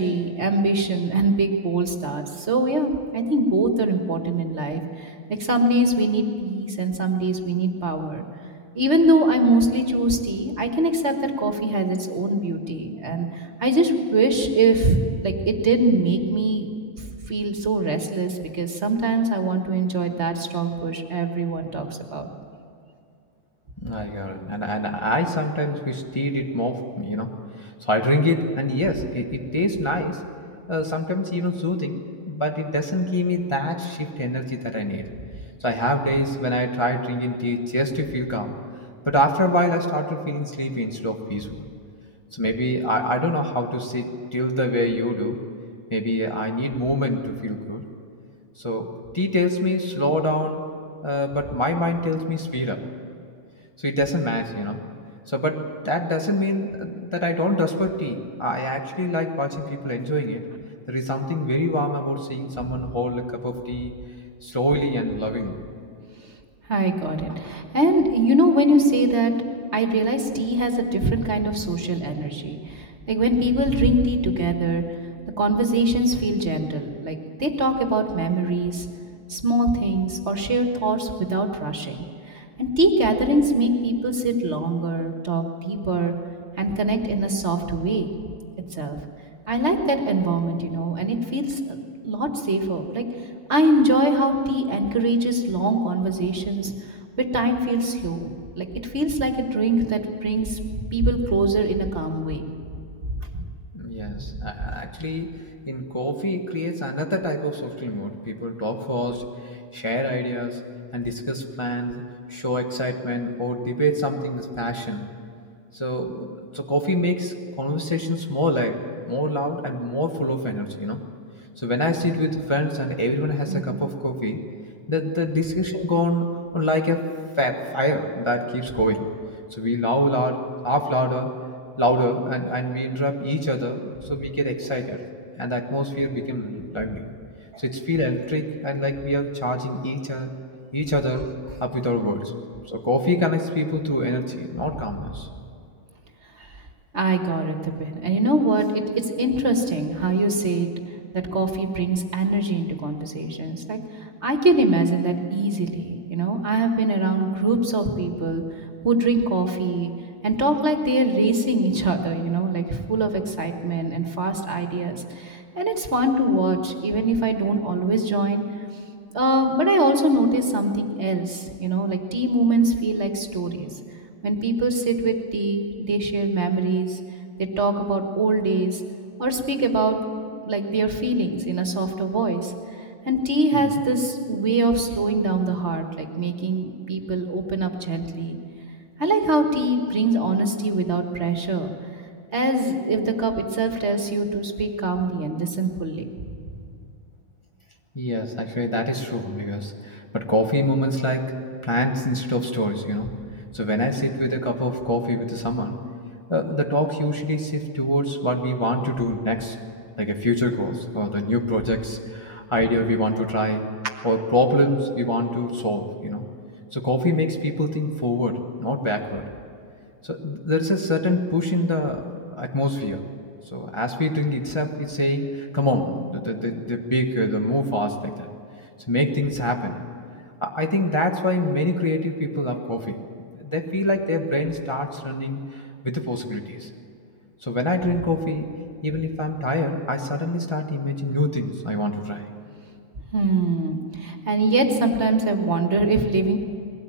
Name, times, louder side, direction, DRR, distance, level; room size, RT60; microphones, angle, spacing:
voice 1, 0.0-8.2 8.8-16.7 17.3-22.3 66.7-69.3 69.7-74.8 75.4-78.9 79.3-82.0 82.3-86.1 86.6-88.1 88.8-89.0 89.5-91.8 92.0-93.0 93.5-96.7 97.3-102.4 103.3-103.4 104.1-104.7 123.5-123.8 137.5-137.6 146.9-148.8 149.2-150.7 151.3-153.8 154.2-158.4 158.8-159.9 160.2-168.4 169.1-173.7 174.2-177.0 177.6-178.8 179.2-180.0 180.5-182.5 183.1-188.4 189.0-191.7 192.3-196.0 243.1-246.4, right 2 dB, 60° right, 5 dB, 2.0 m, -23 dB
voice 2, 23.8-30.2 30.7-32.0 32.3-35.0 35.6-38.5 39.0-41.6 42.3-45.4 45.9-47.8 48.6-48.9 49.1-50.6 51.0-52.8 53.8-54.9 55.3-60.4 60.9-63.9 64.4-65.6 103.7-105.4 105.7-109.3 109.7-110.6 110.9-115.1 115.7-118.8 119.1-121.0 121.6-124.5 124.9-126.3 126.5-127.1 127.4-129.1 129.6-130.4 130.6-131.3 131.8-135.0 135.4-137.1 137.6-140.3 140.7-141.3 141.6-142.3 142.7-145.3 183.5-183.8 197.9-201.3 201.6-203.2 203.5-205.8 206.3-209.5 210.0-213.7 214.0-216.3 216.7-219.2 220.0-222.0 222.4-223.0 223.5-228.3 228.9-229.8 230.4-233.0 233.3-236.7 237.4-238.5 238.8-242.3, left 1 dB, 25° left, 2 dB, 1.5 m, -25 dB
21.5 x 17.0 x 8.9 m, 2.5 s
omnidirectional pair, 1.3 m